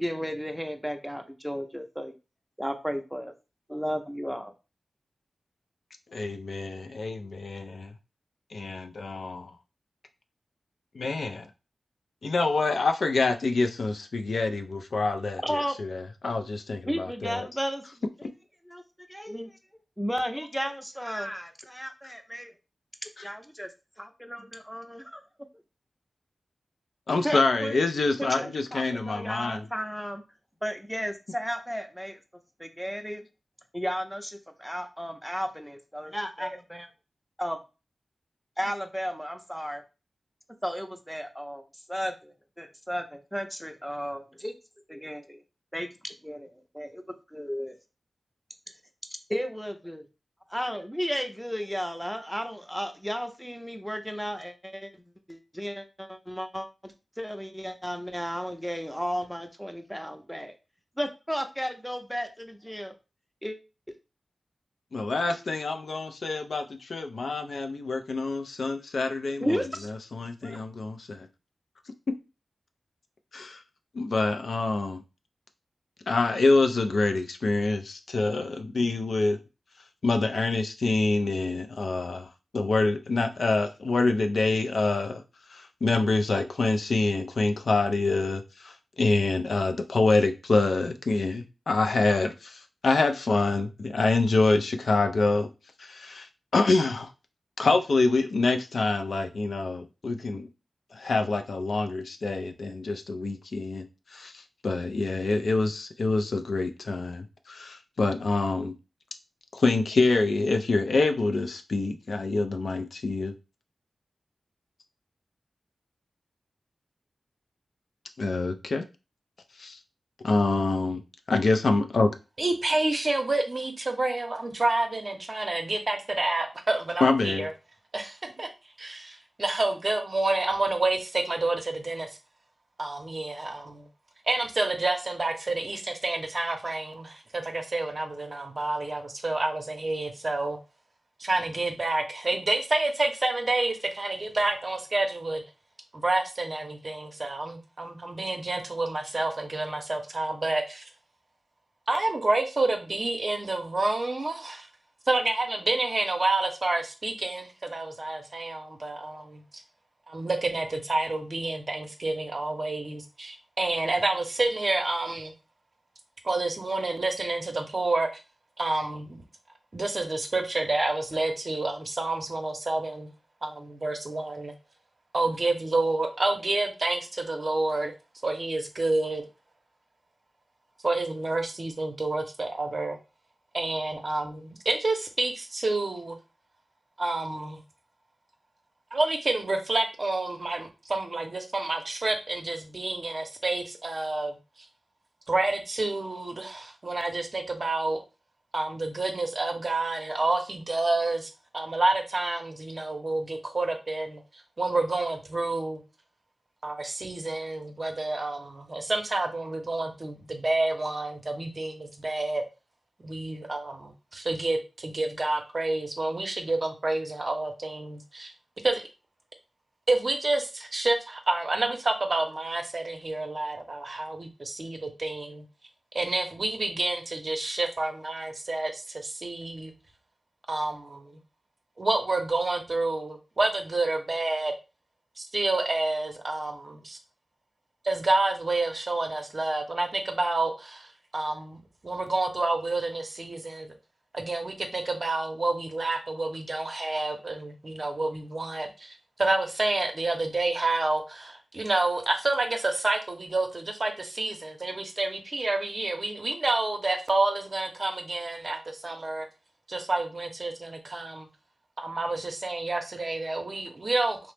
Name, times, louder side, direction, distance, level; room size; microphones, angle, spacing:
voice 1, 0.0-2.1 2.6-3.3 3.7-4.5 15.4-15.8 16.9-18.1 18.7-18.8 19.1-19.5 20.0-22.5 23.2-23.7 24.0-25.2 27.2-27.7 28.2-30.2 30.6-32.2 32.6-33.2 33.7-36.9 37.4-37.6 38.6-39.8 40.6-41.6 41.9-44.5 44.9-45.4 45.7-47.0 47.3-47.8 49.3-50.0 50.5-54.9 55.3-60.5 61.0-62.9 63.4-63.6 69.4-69.9 70.4-70.6, equal, ahead, 0.5 m, -34 dB
voice 2, 6.1-7.9 8.5-9.5 10.9-11.4 12.2-17.5 27.1-29.6 64.9-69.6 69.9-71.3 73.3-73.6 73.9-75.0 76.1-79.4 80.0-85.2 85.5-95.5 95.8-97.1 97.6-100.5 100.9-103.8 104.1-108.7 109.5-113.3 118.2-118.8 119.6-119.8 120.2-121.0 121.3-122.1 127.0-127.5, left 3 dB, 80° left, 0.3 m, -26 dB
voice 3, 122.4-127.5 127.9-128.5 128.8-132.1 132.8-133.9 134.3-140.6 141.2-145.4 145.9-150.9 151.9-154.7 155.1-159.4 160.1-165.3 166.2-168.1 168.6-169.2 169.7-173.1 173.4-174.5 175.1-177.9 178.2-179.2 180.8-183.0 183.5-186.2 187.0-187.6 188.9-194.4 195.3-198.0 198.5-205.8 206.6-212.4 213.0-218.3 218.6-218.8 219.9-225.4 225.9-229.7 230.5-231.1 231.8-234.5 235.2-237.0 237.8-243.7 244.1-259.3 259.7-261.3 261.8-264.2, right 2 dB, 50° right, 0.6 m, -29 dB
2.8 x 2.0 x 3.2 m
cardioid pair, 45°, 0 cm